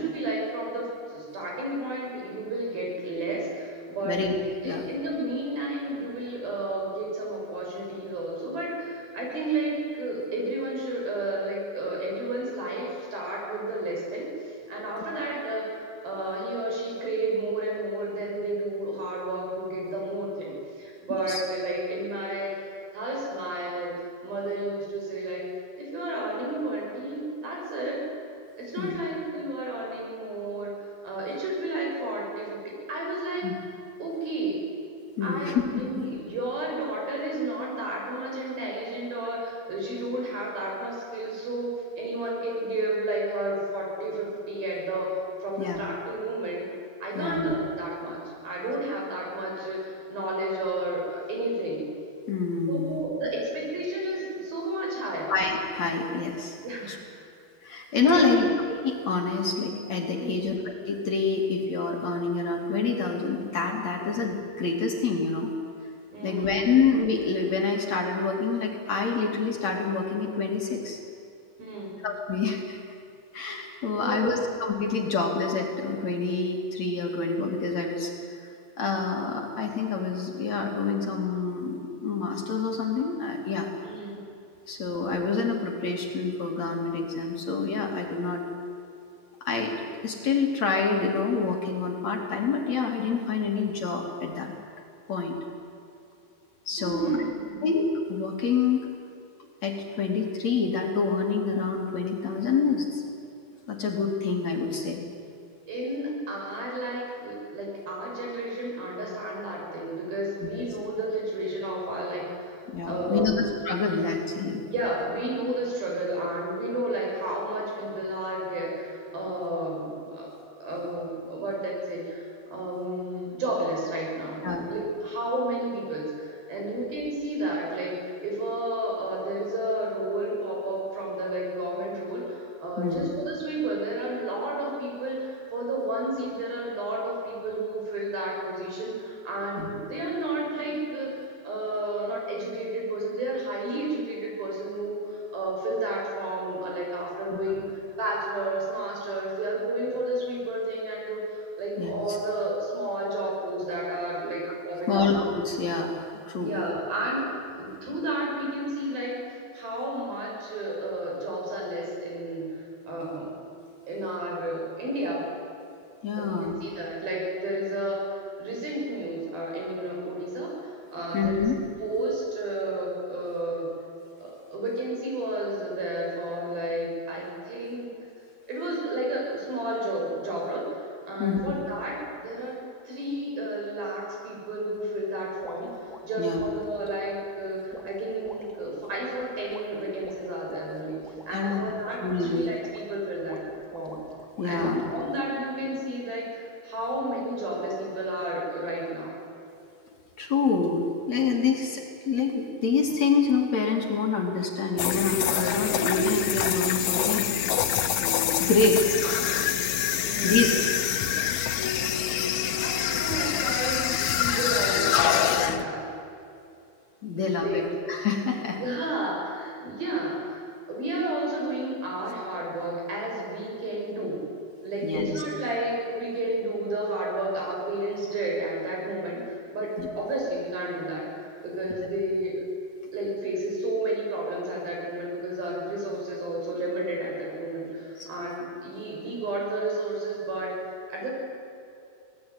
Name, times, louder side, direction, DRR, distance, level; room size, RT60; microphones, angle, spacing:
voice 1, 0.0-4.2 4.6-25.4 25.8-28.0 28.6-32.6 32.9-33.5 34.0-34.6 35.2-46.7 47.0-51.8 52.7-55.3 56.6-56.9 58.0-58.5 60.2-60.5 64.0-64.2 66.1-66.8 71.6-72.0 73.9-74.5 83.8-84.2 96.8-97.7 105.7-112.6 112.9-113.3 114.6-120.3 120.6-147.6 148.0-155.1 156.4-163.3 163.9-165.2 166.2-171.5 171.8-173.7 174.2-177.9 178.5-180.7 181.1-182.6 182.9-191.0 191.3-193.4 193.7-194.0 194.4-199.2 205.4-205.8 210.0-210.6 212.6-215.9 217.1-217.7 218.6-224.2 224.6-232.4 232.9-241.1, right 1 dB, 70° right, -2 dB, 8.4 m, -31 dB
voice 2, 35.2-35.6 45.6-45.8 47.2-47.5 52.3-53.0 55.3-56.6 56.9-57.0 57.6-58.5 58.8-60.6 60.9-65.5 66.2-71.0 72.0-72.8 73.3-78.1 78.8-83.7 84.7-88.4 89.4-89.7 90.0-94.5 95.1-95.4 96.7-97.2 97.6-98.9 99.6-103.0 103.7-105.0 110.4-110.5 112.7-113.3 113.7-114.6 124.4-124.6 132.8-133.1 139.6-139.7 151.8-151.9 154.9-155.9 156.3-156.6 166.0-166.6 171.1-171.6 181.2-181.6 186.2-186.4 191.3-191.6 192.0-192.4 194.4-194.8 200.2-207.3 208.4-208.9 210.2-210.5 217.0-218.6 224.8-225.1 229.8-229.9 238.0-238.1, left 5 dB, 50° left, 1 dB, 3.4 m, -27 dB
pumps.slow.echo, 185.4-195.3, equal, ahead, 3.4 m, -47 dB
Espresso Machines, 204.8-215.7, left 11 dB, 75° left, 2.8 m, -26 dB
26.5 x 18.5 x 9.5 m, 2.6 s
omnidirectional pair, 4.4 m